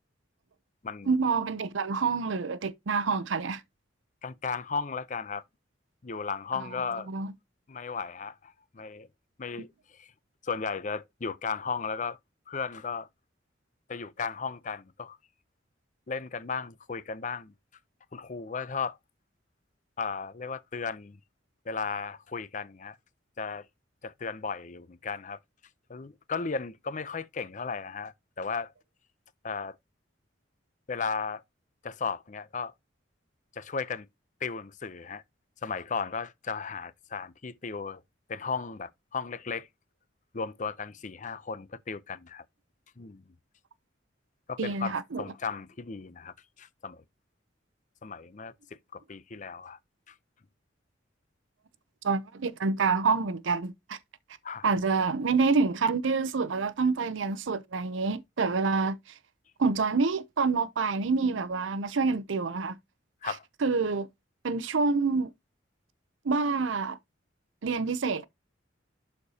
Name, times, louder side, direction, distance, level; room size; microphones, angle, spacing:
voice 1, 1.1-3.6 7.1-7.3 44.6-45.2 52.0-54.0 54.6-59.0 59.6-62.8 63.2-63.3 63.6-64.1 64.4-65.3 66.2-67.0 67.6-68.2, right 4 dB, 80° right, 0.6 m, -27 dB
voice 2, 4.2-5.4 6.0-7.1 7.7-9.1 9.4-9.7 9.9-10.1 10.4-12.2 12.5-13.1 13.9-15.2 16.1-17.5 18.1-19.0 20.0-21.2 21.7-23.0 23.4-23.7 24.0-25.4 25.9-28.7 29.4-29.8 30.9-31.4 31.8-32.7 33.5-34.1 34.4-35.2 35.6-38.0 38.3-39.7 40.3-42.4 43.0-43.2 44.5-44.9 45.2-47.0 48.0-48.5 48.9-49.8 50.1-50.2 54.4-54.6 63.2-63.4, left 5 dB, 40° left, 0.6 m, -35 dB
11.5 x 4.4 x 2.8 m
head